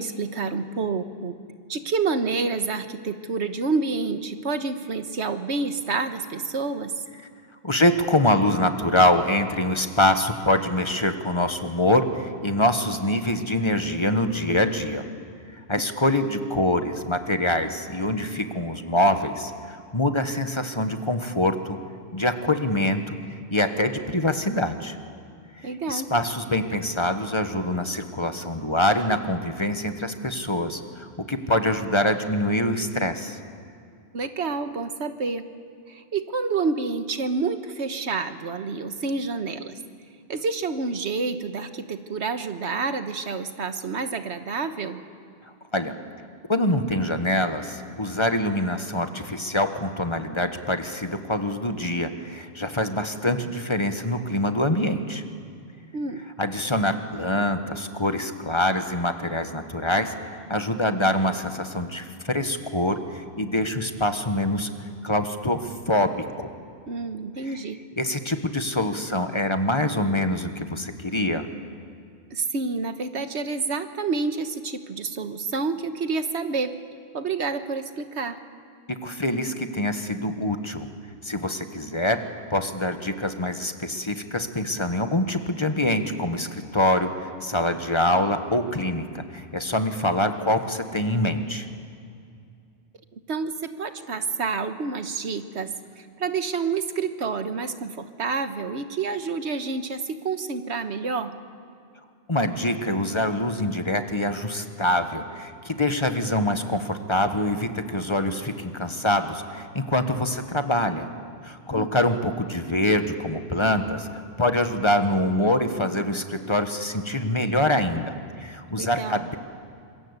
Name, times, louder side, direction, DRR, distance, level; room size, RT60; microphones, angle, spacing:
voice 1, 0.0-1.4 1.7-6.9 25.6-26.1 34.1-35.5 35.9-39.8 40.3-45.0 55.9-56.2 66.9-67.8 72.3-76.7 77.1-78.4 93.1-95.7 96.2-101.3 111.7-111.9 118.7-119.3, right 4 dB, 80° right, 9 dB, 1.5 m, -28 dB
voice 2, 7.6-15.0 15.7-21.8 22.1-23.2 23.5-25.0 25.6-33.4 45.7-45.9 46.5-55.2 56.4-64.7 65.0-66.5 67.4-67.6 68.0-71.5 79.0-80.9 81.2-82.2 82.5-91.7 102.3-111.1 111.4-118.1 118.4-119.4, left 1 dB, 25° left, 7 dB, 1.4 m, -25 dB
26.5 x 22.0 x 8.2 m, 2.4 s
omnidirectional pair, 1.1 m